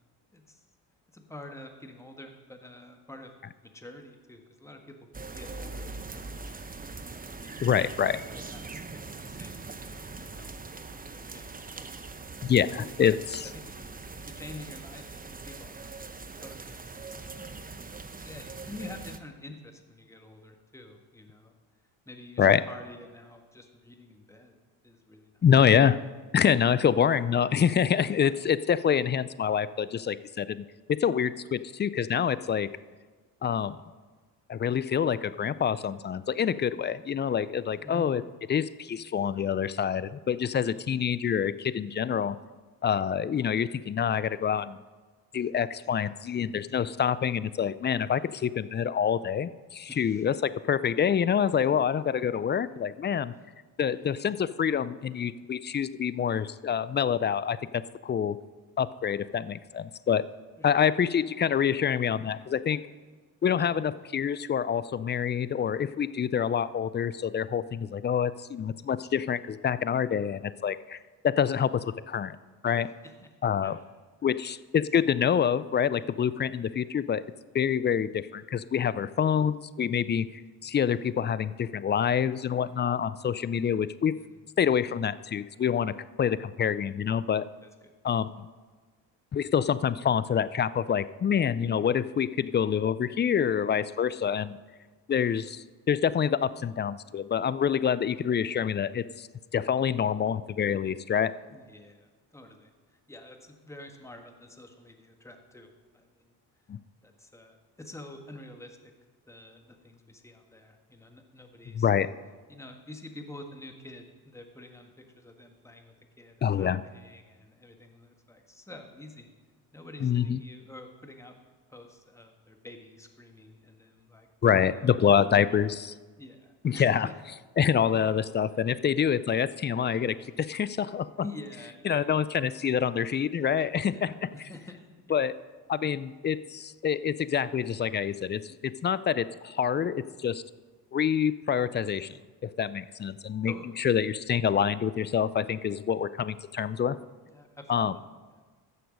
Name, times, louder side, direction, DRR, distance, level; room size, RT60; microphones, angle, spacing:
voice 1, 0.3-0.6 1.1-3.3 3.6-6.7 7.4-7.7 8.1-10.5 11.3-12.0 12.8-13.1 13.4-17.6 18.2-21.5 22.0-24.6 24.8-25.4 28.0-28.3 37.8-38.1 49.9-50.3 51.6-51.7 53.3-53.4 53.8-54.2 60.6-60.8 63.5-63.7 72.7-72.8 73.0-73.3 73.6-73.8 84.1-84.3 87.6-87.9 101.5-106.3 107.0-108.9 109.3-111.9 112.5-119.3 119.7-121.4 121.7-125.8 126.2-127.2 131.2-132.0 133.9-135.3 143.5-143.8 147.3-148.0 148.3-148.4, left 2 dB, 5° left, 4 dB, 1.7 m, -48 dB
sound 1, 5.1-19.2, right 3 dB, 20° right, 0.9 m, -42 dB
voice 2, 7.6-8.2 12.4-13.5 22.4-22.6 25.4-26.0 26.3-30.6 31.0-32.7 33.4-33.8 34.5-38.2 38.5-42.4 42.8-44.8 45.3-53.3 53.8-57.6 58.0-58.4 58.8-60.2 60.6-62.8 63.4-71.0 71.2-72.4 72.6-72.9 73.4-73.8 74.2-77.2 77.5-84.1 84.6-85.9 86.2-87.5 88.0-88.5 89.3-94.6 95.1-99.3 99.5-101.3 106.7-106.8 111.7-112.1 116.4-116.8 120.0-120.4 124.4-125.9 126.6-127.1 127.6-131.1 131.9-134.1 135.1-135.3 135.7-140.4 140.9-142.1 142.6-147.0 147.7-147.9, left 8 dB, 25° left, 16 dB, 0.4 m, -26 dB
15.5 x 6.8 x 5.3 m, 1.4 s
hypercardioid pair, 55°, 48 cm